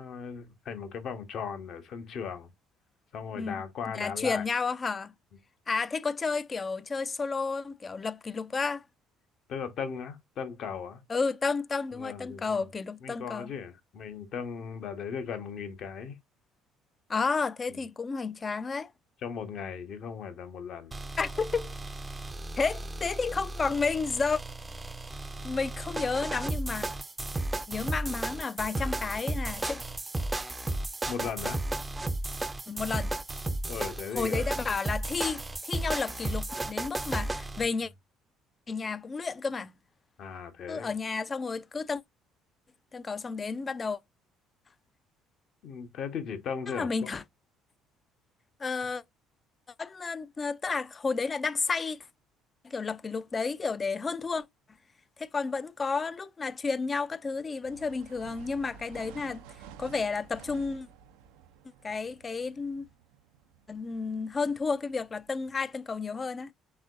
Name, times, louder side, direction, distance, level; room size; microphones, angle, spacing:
voice 1, 0.0-2.5 3.1-4.4 9.5-11.0 11.9-12.7 13.0-16.2 17.7-17.9 19.2-21.0 31.1-31.6 33.7-34.5 37.6-37.7 40.2-40.9 45.6-47.1, left 6 dB, 60° left, 1.0 m, -37 dB
voice 2, 3.9-5.1 5.7-8.8 11.1-13.5 17.1-18.9 21.2-21.7 22.6-24.4 25.4-26.9 27.7-29.8 32.7-33.1 34.1-37.9 38.7-39.7 40.7-42.0 42.9-44.0 46.7-47.2 48.6-49.0 49.8-52.0 52.6-54.5 55.2-59.5 59.8-60.9 61.8-62.9 63.7-66.5, left 4 dB, 35° left, 0.4 m, -31 dB
sound 1, 20.9-37.7, right 2 dB, 20° right, 0.5 m, -34 dB
sound 2, 57.6-65.6, right 8 dB, 75° right, 0.4 m, -52 dB
4.8 x 3.6 x 2.5 m
hypercardioid pair, 55°, 0 cm